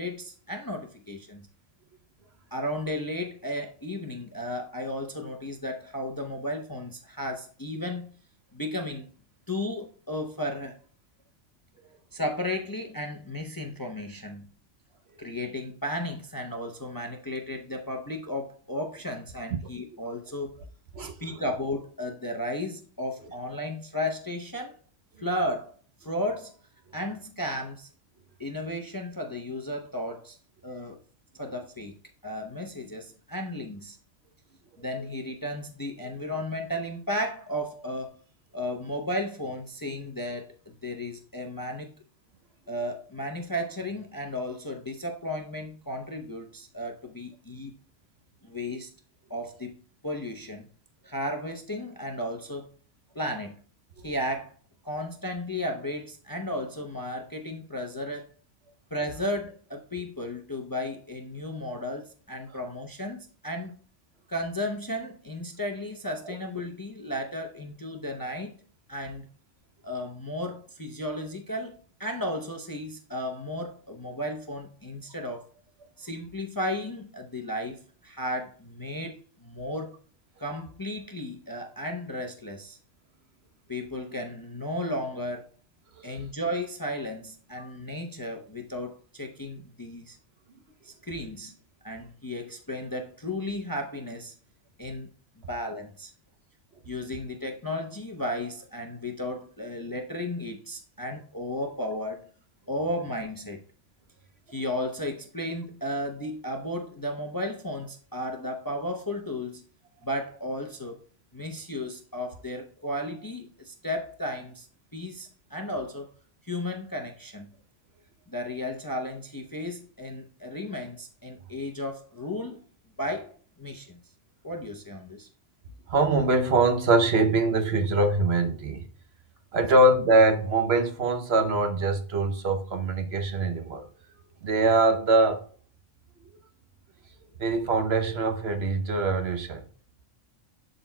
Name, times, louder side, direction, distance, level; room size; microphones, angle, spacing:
voice 1, 0.0-1.5 2.5-8.1 8.5-9.1 9.5-10.8 12.1-14.5 15.2-20.6 21.0-24.8 25.2-25.7 26.0-26.5 26.9-27.9 28.4-30.4 30.6-31.0 31.4-31.9 32.2-34.0 34.8-38.2 38.5-41.9 42.7-47.7 48.4-48.9 49.3-49.8 50.0-50.7 51.0-52.7 53.1-53.6 54.0-54.5 54.8-58.3 58.9-63.8 64.3-68.6 68.9-69.3 69.8-75.4 76.0-80.0 80.4-82.8 83.7-85.5 86.0-90.2 90.8-91.5 91.8-94.3 94.8-95.1 95.5-96.1 96.9-102.3 102.7-103.6 104.5-109.6 110.0-111.0 111.3-114.7 114.9-116.1 116.4-117.5 118.3-122.6 123.0-124.0 124.4-125.3, left 1 dB, 20° left, 0.6 m, -34 dB
voice 2, 125.9-128.8 129.5-133.9 134.4-135.4 137.4-139.6, right 2 dB, 60° right, 1.1 m, -23 dB
11.0 x 4.0 x 2.2 m
omnidirectional pair, 1.3 m